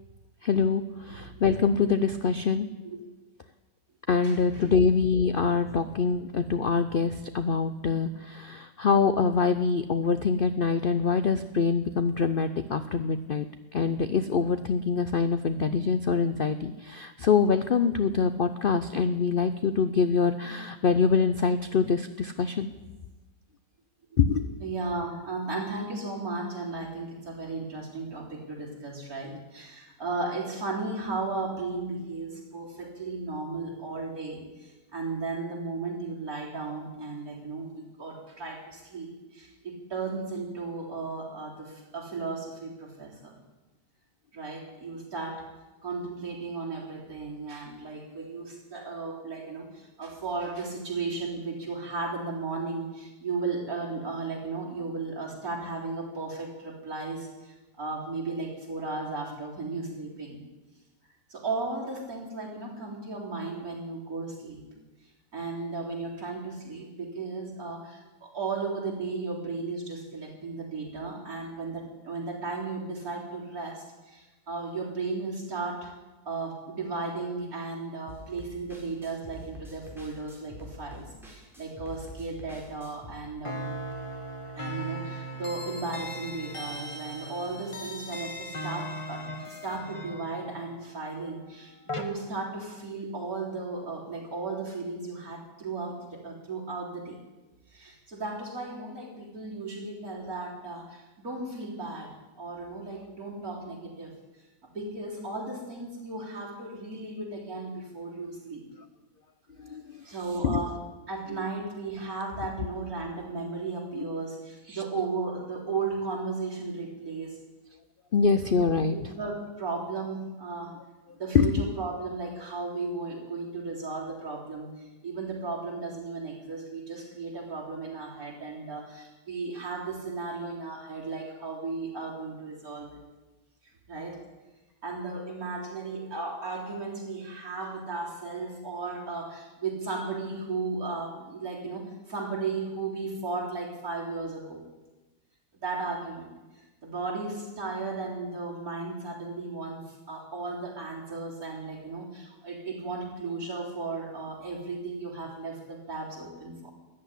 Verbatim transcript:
Hello, welcome to the discussion. And uh, today we are talking uh, to our guest about uh, how uh, why we overthink at night and why does brain become dramatic after midnight, and is overthinking a sign of intelligence or anxiety. So welcome to the podcast, and we like you to give your valuable insights to this discussion. Yeah, and, and thank you so much. And I think it's a very interesting topic to discuss, right? Uh, it's funny how our brain behaves perfectly normal all day, and then the moment you lie down and like you know you got try to sleep, it turns into uh, uh, the, f- a philosophy professor, right? You start contemplating on everything, and like you st- uh, like you know uh, for the situation which you had in the morning, you will uh, uh, like you know you will uh, start having a perfect replies, uh, maybe like four hours after when you're sleeping. So all these things like you know come to your mind when you go to sleep, and uh, when you're trying to sleep, because uh, all over the day your brain is just collecting the data, and when the when the time you decide to rest, uh, your brain will start uh, dividing and uh, placing the data like into their folders like a files, like a scale data, and um, and you know the embarrassing data and all these things. When it start uh, start to divide and filing, you start to feel all the uh, like all the feelings you had throughout the d- uh, throughout the day. So that is why you know like people usually tell that uh, don't feel bad, or you know like don't talk negative, uh, because all these things you have to relive it again before you sleep. So uh, at night we have that you know random memory appears, the over the old conversation replays, Yes, you're right. the problem, uh, the future problem, like how we were going to resolve the problem. Even the problem doesn't even exist, we just create a problem in our head, and uh, we have this scenario in our head like how we are going to resolve it, right? And the imaginary uh, arguments we have with ourselves, or uh, with somebody who uh, like you know somebody who we fought like five years ago, that argument. The body is tired and the mind suddenly wants uh, all the answers, and like you know it, it wants closure for uh, everything you have left the tabs open for.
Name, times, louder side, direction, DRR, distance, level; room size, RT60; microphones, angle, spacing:
voice 1, 0.4-2.7 4.1-13.5 13.7-22.7 24.2-24.5 109.6-110.1 110.4-110.6 114.7-114.8 118.1-119.0 121.3-121.7, left 5 dB, 75° left, 10 dB, 0.5 m, -25 dB
voice 2, 1.1-1.4 2.8-3.0 4.2-4.7 5.7-5.8 24.1-24.2 24.6-43.3 44.3-45.5 45.8-60.4 61.3-64.6 65.3-75.9 76.2-83.6 84.6-97.2 97.7-104.1 104.6-108.6 110.1-110.8 111.1-117.4 118.9-120.8 121.2-133.0 133.9-134.2 134.8-144.6 145.5-146.3 146.5-156.7, right 3 dB, 55° right, -3 dB, 4.2 m, -35 dB
sound 1, 78.1-83.1, equal, ahead, 4.1 m, -46 dB
sound 2, 83.5-92.0, equal, 20° left, 1.2 m, -38 dB
14.0 x 10.5 x 9.9 m, 1.1 s
omnidirectional pair, 1.8 m